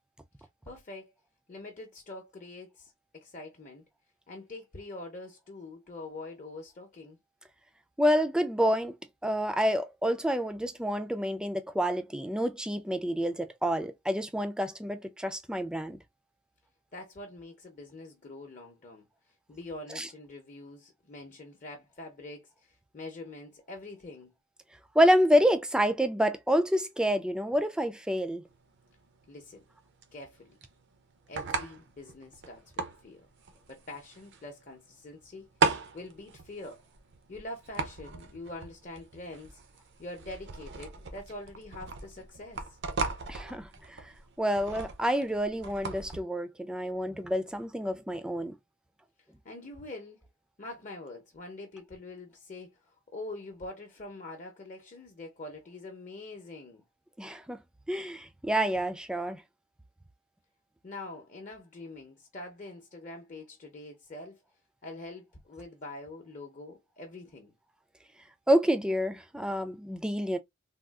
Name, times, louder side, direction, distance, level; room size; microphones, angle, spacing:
voice 1, 0.7-1.1 1.5-3.8 4.3-7.2 16.9-19.1 19.5-24.3 29.3-29.6 30.1-30.6 31.3-32.6 33.0-33.3 33.7-35.5 35.9-36.8 37.3-39.6 40.0-42.7 49.4-50.2 50.6-52.7 53.1-56.8 60.8-64.4 64.8-67.5, left 2 dB, 40° left, 0.7 m, -44 dB
voice 2, 8.0-8.9 9.2-16.0 19.9-20.1 24.9-28.4 43.3-44.1 44.4-48.5 57.2-57.6 57.9-59.4 68.5-70.4, equal, 5° right, 0.3 m, -28 dB
sound 1, 28.5-46.2, right 4 dB, 60° right, 0.6 m, -37 dB
3.6 x 2.4 x 2.3 m
head